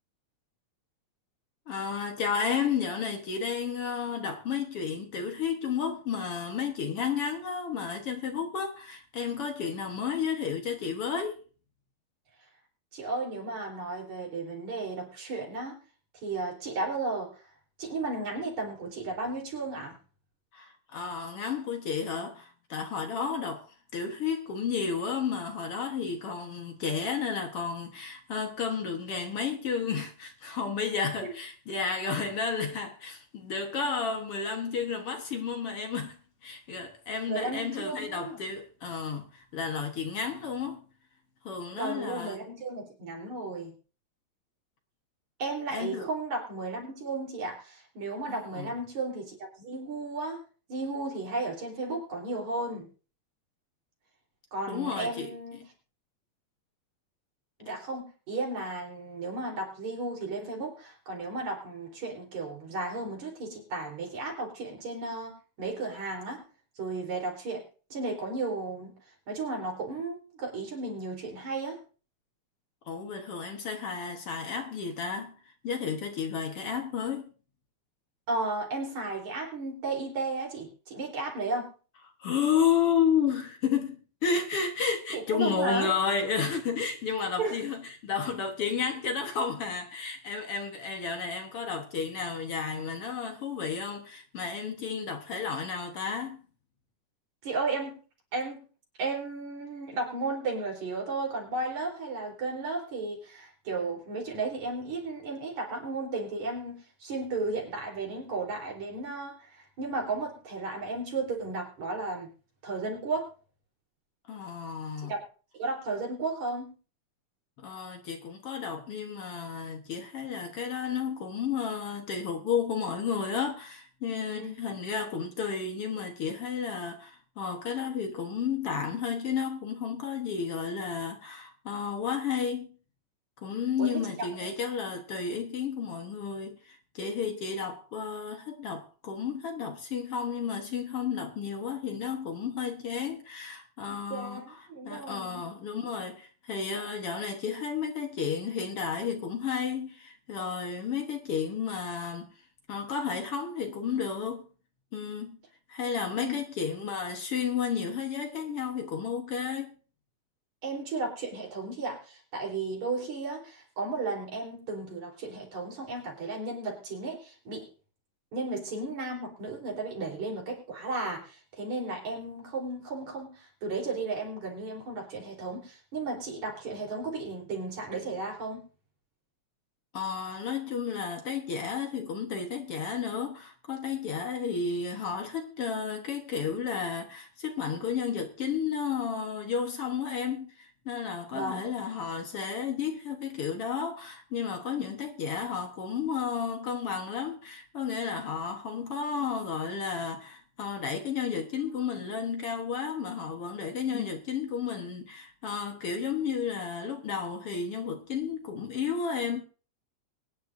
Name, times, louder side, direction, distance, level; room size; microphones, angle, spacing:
voice 1, 1.7-11.4 20.5-40.8 41.4-42.4 45.7-46.1 48.3-48.7 54.7-55.6 72.9-77.3 82.2-96.4 114.2-115.1 117.6-132.8 133.4-152.3 152.7-154.5 154.9-155.4 155.7-159.8 179.9-209.4, left 6 dB, 55° left, 2.1 m, -32 dB
voice 2, 12.9-15.8 16.2-17.5 17.8-20.0 31.2-31.3 37.3-38.5 41.7-43.8 45.4-50.4 50.7-52.9 54.5-55.6 57.6-65.3 65.6-66.4 66.8-67.6 67.9-68.9 69.3-71.8 78.3-81.7 85.1-85.9 87.4-87.6 97.4-98.0 98.3-98.7 99.0-112.3 112.6-113.3 115.0-115.2 115.6-116.7 124.3-124.6 133.8-134.0 134.4-134.6 143.9-145.4 156.2-156.4 160.6-167.7 168.3-178.7 191.3-191.6 203.9-204.1, right 3 dB, 75° right, 5.2 m, -34 dB
24.0 x 10.0 x 2.7 m
omnidirectional pair, 3.3 m